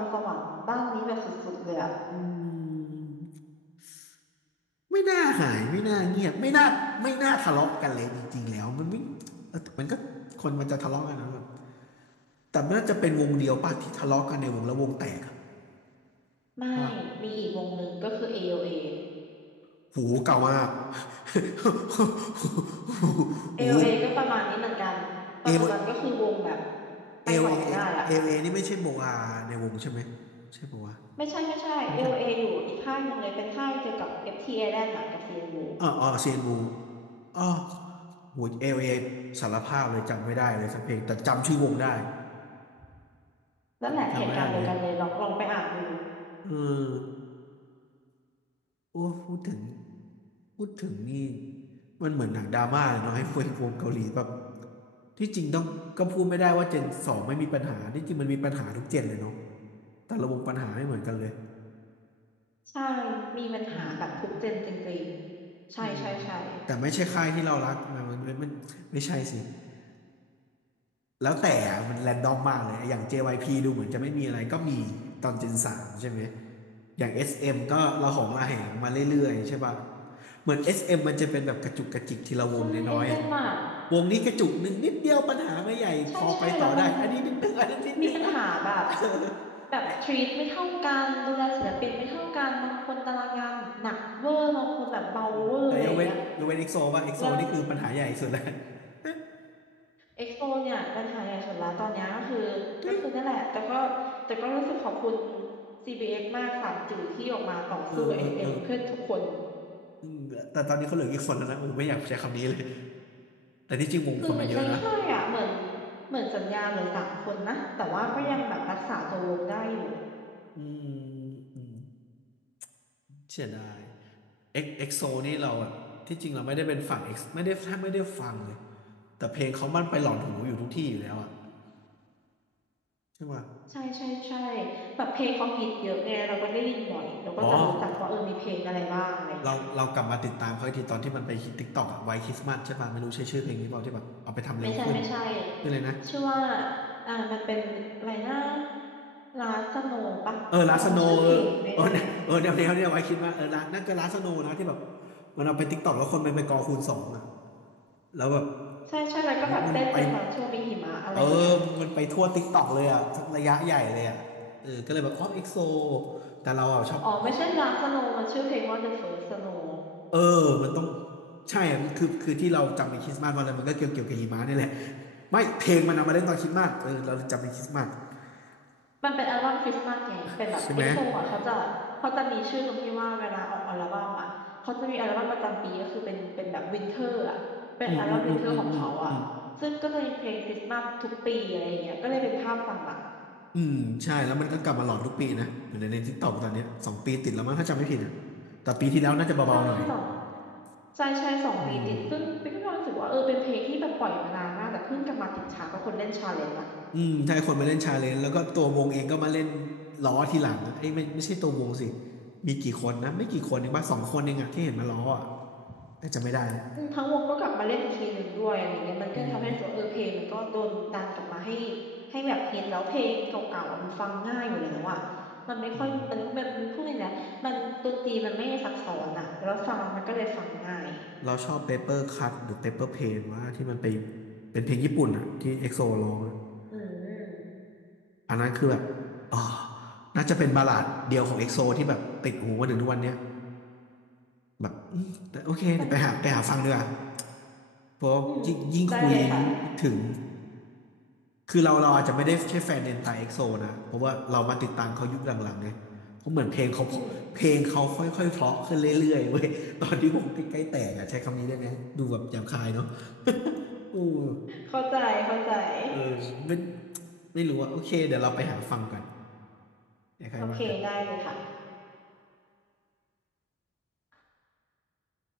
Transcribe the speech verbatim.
ก็หวังบ้านนี้แบบสุดๆเลยอะอืมไม่น่าหายไม่น่าเงียบไม่น่าไม่น่าทะเลาะกันเลยจริงๆแล้วมันไม่มันก็คนมันจะทะเลาะกันนะแบบแต่น่าจะเป็นวงเดียวป่ะที่ทะเลาะกันในวงแล้ววงแตกอะไม่ว่ามีอีกวงหนึ่งก็คือ เอ โอ เอ หูเก่ามากโอ้ เอ โอ เอ ก็ประมาณนี้เหมือนกันเอปัจจุบันก็คือวงแบบไปเอลเอต่อไม่ได้อะเอลเอนี่ไม่ใช่โบอาในวงใช่ไหมใช่ปะวะไม่ใช่ไม่ใช่ ไม่ใช่ เอ โอ เอ ออยู่อีกค่ายหนึ่งเลยเป็นค่ายเกี่ยวกับ เอฟ ที Island อะกับ ซี เอ็น ยู อ๋ออ๋อเซียนบูอ๋อโหเอลเอสารภาพเลยจำไม่ได้เลยสักเพลงแต่จำชื่อวงได้นั่นแหละเหจำไม่ตุได้การณ์เดีเลยยวกันเลยลองลองไปอ่านดูเออโอ้พูดถึงพูดถึงนี่มันเหมือนหนังดราม่าเลยเนาะให้พวกวงเกาหลีแบบที่จริงต้องก็พูดไม่ได้ว่าเจนสองไม่มีปัญหาที่จริงมันมีปัญหาทุกเจนเลยเนาะแต่ละวงปัญหาไม่เหมือนกันเลยใช่มีปัญหาแบบทุกเจนจริงๆใช่อืมใช่ใช่แต่ไม่ใช่ค่ายที่เรารักมันมันมันมันไม่ใช่สิแล้วแต่อะมันแรนดอมมากเลยอย่าง เจ วาย พี ดูเหมือนจะไม่มีอะไรก็มีตอนเจนสามใช่ไหมอย่าง เอส เอ็ม ก็ระหองระแหงมาเรื่อยๆใช่ป่ะเหมือน เอส เอ็ม มันจะเป็นแบบกระจุกกระจิกทีละวงใช่น้อยๆอะ เอส เอ็ม อมอ่ะวงนี้กระจุกหนึ่งนิดเดียวปัญหาไม่ใหญ่ใช่พอไปต่อได้ใช่แล้วมันอันนี้นิดนึงอันนี้นิดนึงมีปัญหาแบบแบบทรีตไม่เท่ากันดูแลศิลปินไม่เท่ากันบางคนตารางงานหนักเวอร์บางคนแบบเบาเวอร์แต่ยกเว้นอะไรอย่างเงี้ยยกเว้นเอ็กโซป่ะเอ็กโซแล้ว นี่คือปัญหาใหญ่สุดแล้ว เอ็กโซ เนี่ยปัญหาใหญ่สุดแล้วตอนเนี้ยก็คือก็คือนั่นแหละแต่ก็แต่ก็รู้สึกขอบคุณ ซี บี เอ็กซ์ มากสามจิ๋วที่ออกมาต่อเอสู้อกับ เอ เอ เออเออเพื่อนทุกคนอืมแต่ตอนนี้เขาเหลืออีกคนแล้วนะเออไม่อยากใช้คำนี้เลยแต่ที่จริงวงคนคือในมันเยอะนะค่ายอ่ะเหมือนเหมือนสัญญาเหลือสามคนนะแต่ว่าก็ยังแบบรักษาตัววงได้อยู่อืมอืมเสียดายเอ็กเอ็กโซนี่เราอะที่จริงเราไม่ได้เป็นฝั่งเอ็กไม่ได้แทบไม่ได้ฟังเลยแต่เพลงเขามันไปหลอนหูอยู่ทุกที่อยู่แล้วอะใช่ป่ะใช่ใช่ใช่แบบเพลงเขาฮิตเยอะไงเราก็ได้ยินบ่อยเราก็อ๋อ จะรู้จักว่าเออมีเพลงอะไรบ้างอะไรเราเงี้ยเรากลับมาติดตามเขาอีกทีตอนที่มันไปฮิตติ๊กต็อกอะไวคริสต์มาสใช่ป่ะไม่รู้ใช่ชื่อเพลงนี้เปล่าที่แบบเอาไปทำเร็ไม่วขึ้นใช่ไม่ใช่ชื่ออะไรนะชื่อว่าอ่ามันเป็นอะไรนะลาสโนปะเออลาสโนจำชื่อเออเพลงไม่เออได้เนี่ยเออแนวแนวเนี่ยไวคริสต์มาสเออลาน่าจะลาสโนนะที่แบบมันเอาไปติ๊กต็อกแล้วคนมันไปกอคูณสองอะแล้วแบบใช่ใช่แล้วก็แบบมันไปเต้นกันตอนช่วงมีหิมะอะไรเอออย่างเงี้ยมันไปทั่วติ๊กต็อกเลยอะสักระยะใหญ่เลยอะเออก็เลยแบบอ๋อเอ็กโซแต่เราอะชอบ อ๋อไม่ใช่ลาสโนมันชื่อเพลงว่า The First Snow เออมันต้องใช่อะคือคือที่เราจำเป็นคริสต์มาสวันอะไรมันก็เกี่ยวเกี่ยวกับหิมะนี่แหละไม่เพลงมันเอามาเล่นตอนคริสต์มาสเออเราจำเป็นคริสต์มาสมันเป็นอัลบั้มคริสต์มาสไงเป็นแบบใช่ไหมเอ็กโซอ่ะเขาจะเขาจะมีชื่อตรงที่ว่าเวลาออกอัลบั้มอ่ะเขาจะมีอัลบั้มประจำปีก็คือเป็นเป็นแบบวินเทอร์อ่ะเป็นอืมอือัลบั้มวินเทอร์มอืมอืมของเขาอ่ะอืมซึ่งก็จะมีเพลงคริสต์มาสทุกปีอะไรอย่างเงี้ยก็เลยเป็นภาพจำอ่ะอืมใช่แล้วมันก็กลับมาหลอนทุกปีนะอยู่ในในทิกตอกตอนเนี้ยสองปีติดแล้วมั้งถ้าจำไม่ผิดอะแต่ปีที่แล้วน่าจะใช่เบาๆหน่อยสองใช่ใช่สองอืปีติดซึ่งมเป็นก็รู้สึกว่าเออเป็นเพลงที่แบบปล่อยมานานมากแต่เพิ่งกลับมาติดชาร์ตเพราะคนเล่นชาเลนจ์อ่ะอืมใช่คนมาเล่นชาเลนจ์แล้วก็ตัววงเองก็มาเล่นล้อทีหลังนะเอ้ยไม่ไม่ใช่ตัววงสิมีกี่คนนะไม่กี่คนเองป่ะสองคนเองอะที่เห็นมาล้ออะแต่จำไม่ได้แล้วอืมทั้งวงก็กลับมาเล่นอีกทีหนึ่งด้วยอะไรเงี้ยมันก็อืทำให้รู้สึกว่าม เออเพลงมันก็โดนดันกลับมาให้ให้แบบฮิตแล้วเพลงเก่าๆอะมันฟังง่ายอยู่แล้วอ่ะมันไม่ค่อยอืมมันมันมันพูดยังไงนะมันดนตรีมันไม่ซับซ้อนอ่ะแล้วฟังมันก็เลยฟังง่ายเราชอบ Paper Cut หรือ Paper Plane ว่าที่มันไปเป็นเพลงญี่ปุ่นอะที่เอ็กโซร้องอะอืมอันนั้นคือแบบอ๋อน่าจะเป็นบัลลาดเดียวของเอ็กโซที่แบบติดหูมาถึงทุกวันเนี้ยแบบอืมแต่โอเคเดี๋ยวไปหาไปหาฟังดีกว่าเพราะอืมยิ่งยิ่งคุยได้เลยค่ะถึงคือเราเราอาจจะไม่ได้ใช่แฟนเดนไตเอ็กโซนะเพราะว่าเรามาติดตามเขายุคหลังๆไงเพราะเหมือนเพลงเขาอืมเพลงเขาค่อยๆเพราะขึ้นเรื่อยๆเว้ยตอนที่วงใกล้ๆแตกอะใช้คำนี้ได้ไหมดูแบบหยาบคายเนาะ โอ้เข้าใจเข้าใจเออไม่ไม่รู้ว่าโอเคเดี๋ยวเราไปหาฟังกันเดี๋ยวใครโอเคว่ากันได้เลยค่ะ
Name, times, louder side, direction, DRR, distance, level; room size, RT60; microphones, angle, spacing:
voice 1, 0.0-1.9 13.6-14.1 16.6-18.9 23.6-25.1 25.4-26.6 27.3-28.1 31.2-35.8 43.8-46.0 62.7-65.2 65.7-66.6 82.6-83.6 86.1-87.4 88.0-88.9 89.7-96.1 97.2-97.5 100.2-105.4 105.9-109.4 114.2-115.7 116.1-120.0 133.7-137.7 138.0-139.5 144.6-145.5 146.0-146.7 147.0-148.6 149.3-150.4 150.7-152.1 158.9-161.5 167.0-169.8 179.0-181.7 182.0-184.3 184.6-187.4 187.8-189.1 189.6-192.9 199.5-200.0 200.9-206.6 216.8-221.8 222.1-225.0 225.5-231.0 236.7-237.4 245.8-245.9 248.3-248.6 248.9-249.5 256.9-257.3 264.5-265.9 270.4-271.3, left 1 dB, 10° left, -4 dB, 1.7 m, -30 dB
voice 2, 2.1-3.3 4.9-9.1 9.5-10.0 10.4-11.5 12.5-15.3 16.8-16.9 19.9-23.9 25.5-25.7 27.3-27.8 28.1-30.1 30.6-31.0 31.9-32.1 35.8-36.7 37.3-37.7 38.3-42.1 44.1-44.7 46.4-47.1 48.9-49.8 50.6-51.4 52.0-54.3 55.2-59.3 60.1-61.3 63.7-64.2 65.8-66.3 66.7-68.6 68.9-69.4 71.2-76.3 77.0-79.8 80.2-83.2 83.9-88.4 88.9-89.4 89.8-90.0 95.4-98.6 99.0-99.2 102.8-103.0 107.9-108.7 110.0-112.8 113.7-114.8 118.1-118.2 120.6-121.9 123.3-123.9 124.5-125.7 126.1-128.6 129.2-131.3 133.2-133.4 137.4-137.7 139.4-145.0 145.6-146.0 150.5-151.5 151.8-154.8 155.4-157.2 158.1-158.5 159.5-160.1 161.1-164.2 164.6-166.1 166.4-167.0 170.1-171.0 171.5-174.9 175.3-177.9 180.3-180.4 180.7-181.0 187.9-189.3 193.5-198.1 198.7-199.9 201.6-202.1 206.9-212.0 212.4-215.3 216.0-216.6 219.1-219.6 225.7-225.9 231.2-234.1 234.5-236.3 238.3-238.9 239.3-243.2 244.6-246.9 248.0-250.2 251.5-255.8 256.3-263.6 263.9-264.4 265.9-266.7 267.3-269.0 270.2-270.6, left 4 dB, 60° left, 9 dB, 0.5 m, -28 dB
14.5 x 4.8 x 8.9 m, 2.3 s
head